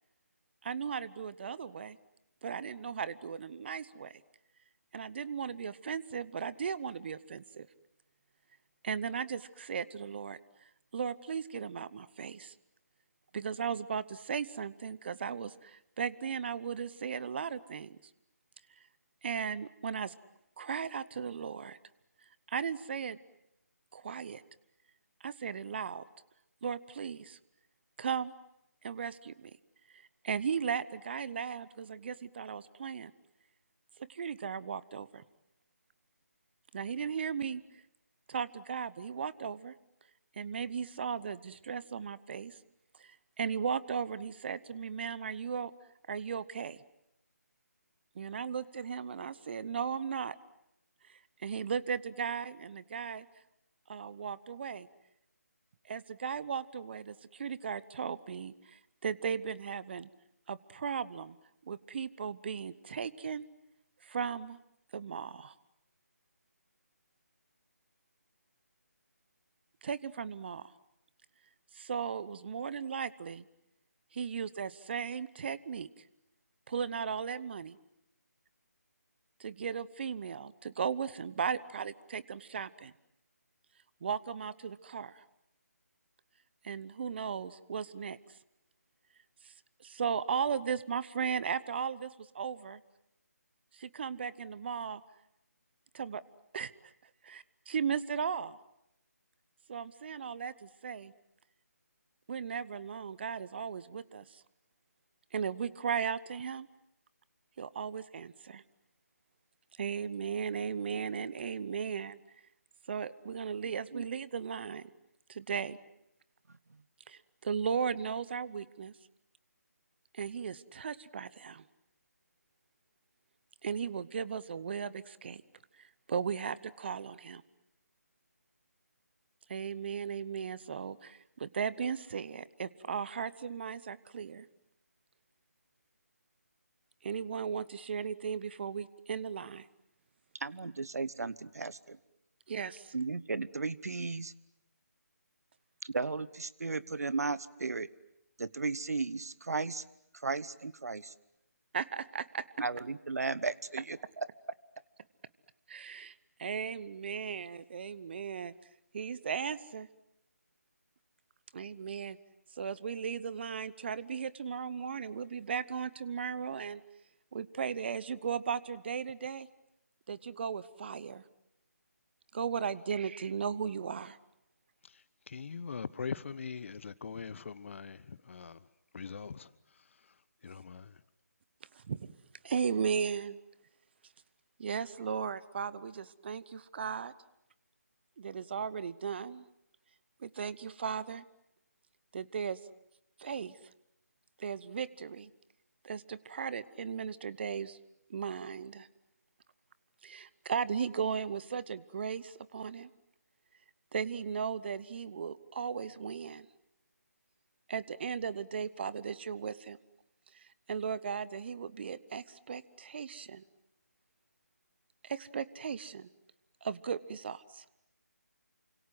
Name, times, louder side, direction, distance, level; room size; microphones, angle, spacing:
voice 1, 0.6-2.0 2.4-4.1 4.9-7.7 8.8-10.4 10.9-12.5 13.3-18.0 19.2-20.1 20.6-21.8 22.5-23.2 23.9-24.4 25.2-26.0 26.6-27.4 28.0-28.3 28.8-29.6 30.2-33.1 34.1-35.2 36.7-37.6 38.3-39.7 40.4-42.5 43.0-45.7 46.1-46.8 48.1-50.4 51.4-53.3 53.9-54.9 55.9-60.1 60.5-61.4 61.6-63.4 64.0-64.6 64.9-65.5 69.8-70.7 71.7-73.4 74.1-75.9 76.7-77.8 79.4-82.9 84.0-85.1 86.6-88.2 89.8-92.8 93.7-95.0 95.9-96.2 96.5-96.7 97.2-98.6 99.7-101.1 102.3-104.4 105.3-106.7 107.6-108.6 109.8-112.2 112.9-114.9 115.3-115.8 117.1-118.9 120.1-121.7 123.6-125.4 126.1-127.4 129.5-134.5 137.0-139.6 142.5-142.9 151.7-152.4 155.7-158.5 158.9-159.9 161.5-162.2 162.6-166.8 167.3-169.5 170.1-171.2 172.3-174.2 181.7-182.1 182.4-183.4 184.6-187.1 188.2-189.4 190.2-191.2 192.1-192.6 193.2-193.6 194.4-195.3 195.8-197.8 198.1-198.9 200.0-202.9 203.9-206.5 207.7-209.8 210.3-210.4 210.7-213.4 215.0-216.1 216.6-217.6, right 6 dB, 40° right, 1.0 m, -36 dB
voice 2, 140.4-142.0 142.9-144.3 145.8-147.9 148.4-149.8 150.1-151.1 152.6-154.3, right 4 dB, 65° right, 1.1 m, -35 dB
voice 3, 174.8-178.7 178.9-179.5 180.4-181.0, left 5 dB, 50° left, 1.0 m, -41 dB
28.5 x 26.0 x 7.9 m
figure-of-eight pair, 155°, 9 cm